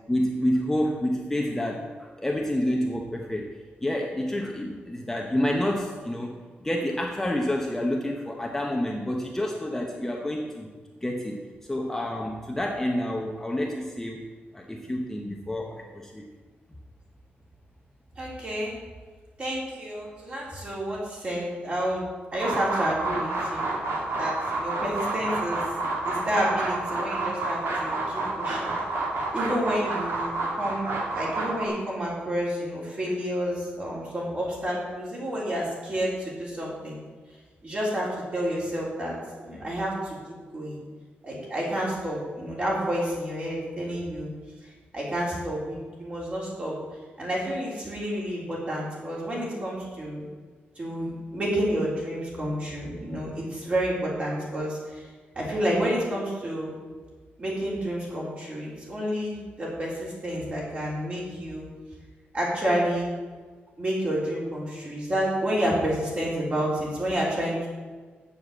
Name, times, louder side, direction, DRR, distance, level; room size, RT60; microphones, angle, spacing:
voice 1, 0.1-6.3 6.6-10.7 11.0-11.4 11.7-14.2 14.5-16.3, left 1 dB, 10° left, 0 dB, 0.8 m, -28 dB
voice 2, 18.2-18.8 19.4-22.1 22.3-23.7 24.1-25.6 26.0-28.8 29.3-30.3 30.6-30.9 31.1-37.0 37.6-40.8 41.2-44.3 44.9-46.7 47.2-50.2 50.8-55.0 55.4-56.7 57.4-61.7 62.3-63.1 63.8-67.7, equal, 35° right, -5 dB, 3.7 m, -29 dB
sound 1, 22.3-31.7, right 2 dB, 80° right, 2.4 m, -29 dB
8.3 x 7.4 x 7.3 m, 1.5 s
wide cardioid pair, 165°, 4 cm